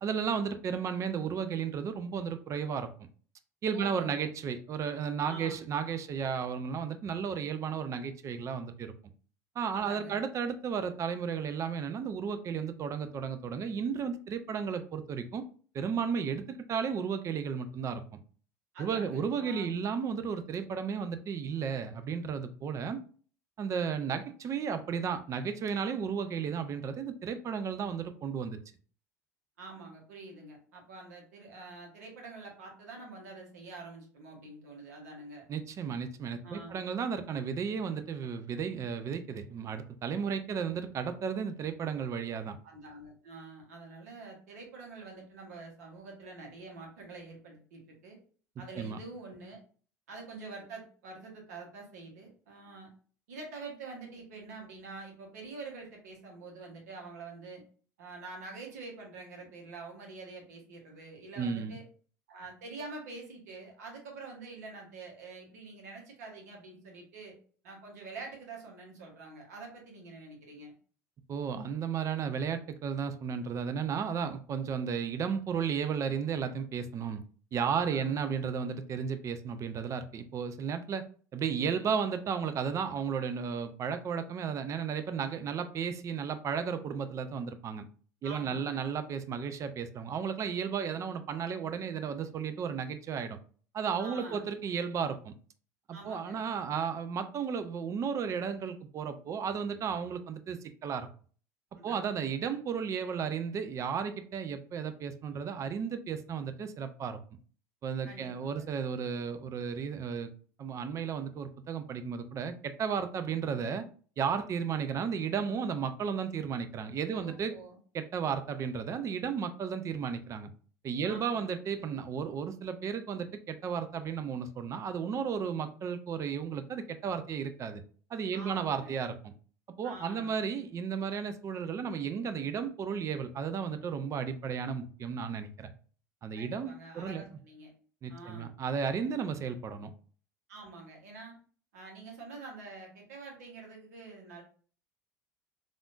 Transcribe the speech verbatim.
அதுலலாம் வந்துட்டு பெரும்பான்மையா இந்த உருவ கேலின்றது ரொம்ப வந்துட்டு குறைவா இருக்கும். இயல்பான ஒரு ம். நகைச்சுவை. ஒரு அ நாகேஷ் ஆ. நாகேஷ் ஐயா அவங்கலாம் வந்துட்டு நல்ல ஒரு இயல்பான ஒரு நகைச்சுவைகளா வந்துட்டு இருக்கும். ஆ அதற்கு அதாங்க. அடுத்து அடுத்து வர தலைமுறைகள் எல்லாமே என்னன்னா, அந்த உருவ கேலி வந்து தொடங்க தொடங்க தொடங்க இன்று வந்து திரைப்படங்கள பொறுத்தவரைக்கும், பெரும்பான்மை எடுத்துக்கிட்டாலே உருவ கேலிகள் மட்டும் தான் இருக்கும். உருவ அதாங்க. உருவ ஆ. கேலி இல்லாம வந்துட்டு ஒரு திரைப்படமே வந்துட்டு இல்ல அப்படின்றது போல, அந்த நகைச்சுவையே அப்படிதான். நகைச்சுவைனாலே உருவ கேலி தான் அப்படின்றது இந்த திரைப்படங்கள் தான் வந்துட்டு கொண்டு வந்துச்சு. ஆமாங்க. புரியுதுங்க. அப்ப அந்த திரை அ திரைப்படங்கள்ல பார்த்து தான் நம்ம வந்து அத செய்ய ஆரம்பிச்சுட்டோமோ அப்படின்னு தோணுது. அதானங்க? நிச்சயமா, நிச்சயமா. இந்த ஆ. திரைப்படங்கள் தான் அதற்கான விதையே வந்துட்டு வி விதை அ விதைக்குது. ம், அடுத்த தலைமுறைக்கு அத வந்துட்டு கடத்துறது இந்த திரைப்படங்கள் வழியா தான். அதாங்க. ஆ அதனால திரைப்படங்கள் வந்துட்டு நம்ம சமூகத்துல நெறைய மாற்றங்கள ஏற்படுத்திட்டு இருக்கு. அதுல நிச்சயமா. இதுவும் ஒண்ணு. அது கொஞ்சம் வருத்த வருத்தத்த தரத்தான் செய்யுது. ஆ இத தவிர்த்து வந்துட்டு இப்ப என்ன அப்டின்னா, இப்போ பெரியவர்கள்ட்ட பேசம்போது வந்துட்டு அவங்கள வந்து அ நான் நகைச்சுவை பண்றேங்கிற பேர்ல அவமரியாதையா பேசிர்றது. இல்ல வந்துட்டு ம். அ தெரியாம பேசிட்டு, அதுக்கப்புறம் வந்து இல்ல நான் தெ அ இப்டி நீங்க நெனச்சுக்காதீங்க அப்டின்னு சொல்லிட்டு, நான் கொஞ்சம் விளையாட்டுக்கு தான் சொன்னேன்னு சொல்றாங்க. அத பத்தி நீங்க என்ன நெனைக்கிறீங்க? இப்போ அந்த மாரியான விளையாட்டுக்கள் தான் சொன்னேன்றது. அது என்னன்னா, அதான் கொஞ்சம் அந்த இடம், பொருள், ஏவல் அறிந்து எல்லாத்தையும் பேசணும். யார் ஆ. என்ன அப்படின்றத வந்துட்டு தெரிஞ்சு பேசணும் அப்படின்றதெல்லாம் இருக்கு. இப்போ சில நேரத்தில எப்படி இயல்பா வந்துட்டு அவங்களுக்கு அதுதான் அவங்களுடைய ந பழக்கவழக்கமே அதுதான். ஏன்னா நெறைய பேர் நகை நல்லா பேசி, நல்லா பழகுற குடும்பத்தில இருந்து வந்திருப்பாங்க. இல்ல நல்லா ஆமாங்க. நல்லா பேசி மகிழ்ச்சியா பேசுறவங்க. அவங்களுக்கெல்லாம் இயல்பா எதனா ஒண்ணு பண்ணாலே உடனே இதில வந்து சொல்லிட்டு ஒரு நகைச்சுவை ஆயிடும். அது ஆ. அவங்களுக்கு ஒருத்தருக்கு இயல்பா இருக்கும். அப்போ ஆமாங்க. ஆனா அ மத்தவங்கள இன்னொரு ஒரு இடங்களுக்கு போறப்போ, அது வந்துட்டு அவங்களுக்கு வந்துட்டு சிக்கலா இருக்கும். அப்போ அதான் அதாங்க. அந்த இடம், பொருள், ஏவல் அறிந்து யாருகிட்ட எப்ப எத பேசணும்ன்றத அறிந்து பேசினா வந்துட்டு சிறப்பா இருக்கும். இப்ப இந்த கெ ஒரு கண்டிப்பாங்க. சில ஒரு ஒரு ரீ அ நம்ம அண்மையில வந்துட்டு ஒரு புத்தகம் படிக்கும்போது கூட, கெட்ட வார்த்தை அப்படின்றத யார் தீர்மானிக்கிறாங்க? அந்த இடமும், அந்த மக்களும் தான் தீர்மானிக்கிறாங்க. எது வந்துட்டு ஓஹோ! கெட்ட வார்த்தை அப்படின்றத, அந்த இடம், மக்கள் தான் தீர்மானிக்கிறாங்க. இப்ப இயல்பா ஆஹா. வந்துட்டு இப்ப ந ஒரு ஒரு சில பேருக்கு வந்துட்டு கெட்ட வார்த்தை அப்படின்னு நம்ம ஒண்ணு சொன்னா, அது இன்னொரு ஒரு மக்களுக்கு ஒரு இவங்களுக்கு அது கெட்ட வார்த்தையே இருக்காது. அது இயல்பான ஆமாங்க. வார்த்தையா இருக்கும். அப்போ ஆ. அந்த மாரி, இந்த மாரியான சூழல்கள்ல நம்ம எங்க அந்த இடம், பொருள், ஏவல் அதுதான் வந்துட்டு ரொம்ப அடிப்படையான முக்கியம்னு நான் நெனைக்கிறேன். அந்த இடம், கண்டிப்பாங்க. பொருள் அழகா சொன்னீங்க. ஆ. நிச்சயமா. அதை அறிந்து நம்ம செயல்படணும். ஆமாங்க. ஏன்னா, அ நீங்க சொன்னது அந்த கெட்ட வார்த்தைங்கிறதுக்கு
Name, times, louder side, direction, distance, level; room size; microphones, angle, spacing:
voice 1, 0.0-2.9 3.6-8.9 9.6-15.4 15.7-18.2 18.8-23.0 23.6-28.6 35.5-42.6 48.8-49.0 61.4-61.8 71.3-77.2 77.5-81.0 81.3-87.9 88.2-93.4 93.7-95.3 95.9-101.1 101.8-107.2 107.8-110.3 110.6-113.9 114.2-117.5 117.9-120.5 120.8-127.8 128.1-129.3 129.8-135.7 136.2-137.2 138.0-139.9, right 6 dB, 35° right, 0.4 m, -34 dB
voice 2, 3.7-4.2 5.2-5.6 9.7-10.2 18.7-19.8 29.6-35.5 36.4-36.8 42.6-48.2 48.6-49.6 50.1-52.9 53.3-57.6 58.0-61.8 62.3-67.3 67.6-70.7 77.7-78.2 88.2-88.8 94.0-94.5 95.9-96.4 101.7-102.2 108.0-108.6 117.1-117.8 121.0-121.5 128.3-128.9 129.8-130.3 136.4-137.7 138.1-138.5 140.5-141.3 141.7-144.4, right 3 dB, 70° right, 1.1 m, -46 dB
3.4 x 2.5 x 2.4 m
figure-of-eight pair, 70°, 9 cm